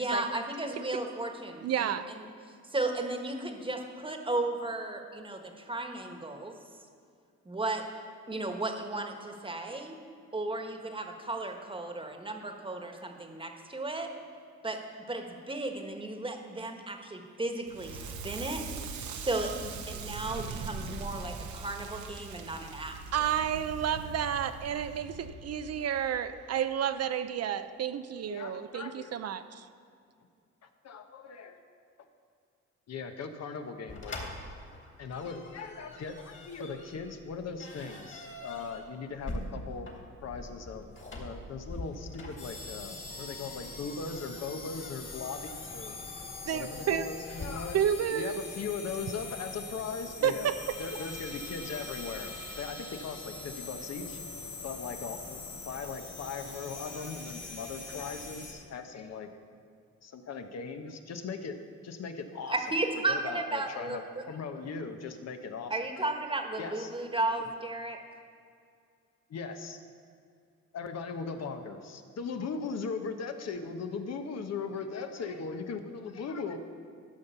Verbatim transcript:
Yeah, like, I think it was Wheel of Fortune. Yeah. And, and so, and then you could just put over, you know, the triangles, what, you know, what you want it to say, or you could have a color code or a number code or something next to it, but, but it's big, and then you let them actually physically spin it, so it, it now becomes more like a carnival game and not an app. I love that, and it makes it easier. I love that idea. Thank you. Thank you so much. Yeah, go carnival game with it. And I would get, for the kids, what are those things? Uh, you need to have a couple prizes of uh, those little stupid, like, uh, what are they called? Like boobas or bobas or blobbies or they, boobas. You have a few of those up as a prize? Yeah, there, there's going to be kids everywhere. They, I think they cost like fifty bucks each, but like I'll buy like five of them and then some other prizes, have some like, some kind of games. Just make it, just make it awesome. Are you talking about, about trying to promote you? Just make it awesome. Are you talking about the yes. Boo Boo dolls, Derek? Yes. Everybody will go bonkers. The Labubu's are over at that table. The Labubu's are over at that table. You can win a Labubu.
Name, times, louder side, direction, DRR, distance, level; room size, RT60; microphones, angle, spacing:
voice 1, 0.0-2.2 2.6-6.6 7.4-10.0 10.3-14.1 14.6-14.8 15.1-18.7 19.2-23.3 62.5-64.2 65.7-68.0, right 2 dB, 15° right, 4 dB, 1.4 m, -34 dB
voice 2, 1.6-2.1 23.1-29.7 46.5-47.1 47.7-48.4 50.2-50.5, right 9 dB, 55° right, 10 dB, 0.5 m, -31 dB
Crackle, 17.7-26.6, right 4 dB, 70° right, 1.0 m, -41 dB
voice 3, 28.3-29.2 30.8-31.6 32.9-34.3 35.0-39.9 40.2-40.9 41.2-46.0 46.5-47.8 48.1-50.5 50.8-54.2 54.6-55.4 55.6-59.3 60.0-61.6 61.8-62.5 63.0-64.0 64.3-66.0 66.6-66.9 69.3-69.8 70.7-76.6, left 5 dB, 60° left, 6 dB, 1.0 m, -39 dB
sound 1, 33.9-47.5, left 1 dB, 40° left, 2.4 m, -45 dB
sound 2, 42.4-58.5, left 3 dB, 80° left, 3.4 m, -43 dB
13.5 x 5.8 x 6.8 m, 2.3 s
cardioid pair, 90°, 30 cm